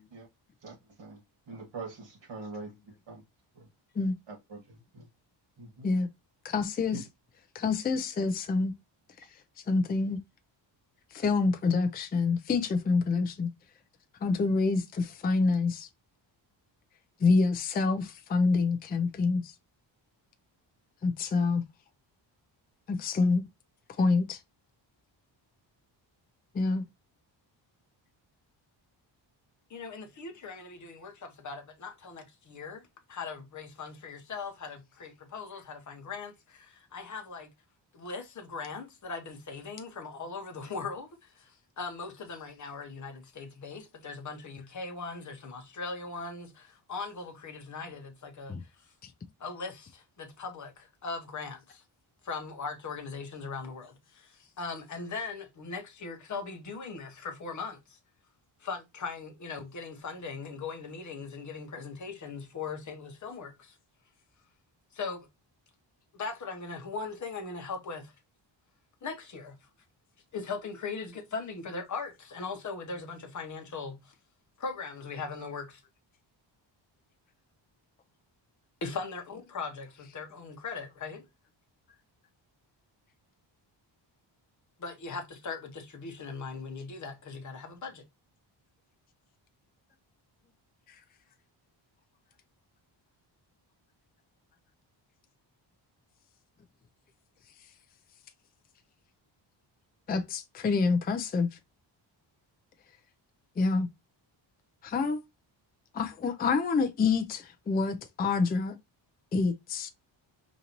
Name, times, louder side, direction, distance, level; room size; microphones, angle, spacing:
voice 1, 0.6-1.2 1.5-2.7 3.1-3.2 3.6-3.7 4.3-5.1 5.6-5.9 6.9-7.0, right 3 dB, 65° right, 1.9 m, -43 dB
voice 2, 6.4-7.0 7.5-8.7 9.7-10.2 11.1-13.5 14.2-15.9 17.2-19.4 21.0-21.6 22.9-23.4 24.0-24.4 26.5-26.8 48.5-48.6 100.1-101.5 103.6-103.9 104.8-105.2 105.9-108.8 109.3-109.9, left 4 dB, 20° left, 0.3 m, -27 dB
voice 3, 29.7-37.5 37.9-48.8 49.4-51.8 52.2-58.0 58.6-63.8 64.9-65.3 66.1-68.1 69.0-69.6 70.3-74.1 74.6-75.8 78.8-81.3 84.8-88.0, left 4 dB, 40° left, 0.9 m, -39 dB
5.1 x 2.6 x 2.9 m
wide cardioid pair, 180°, 46 cm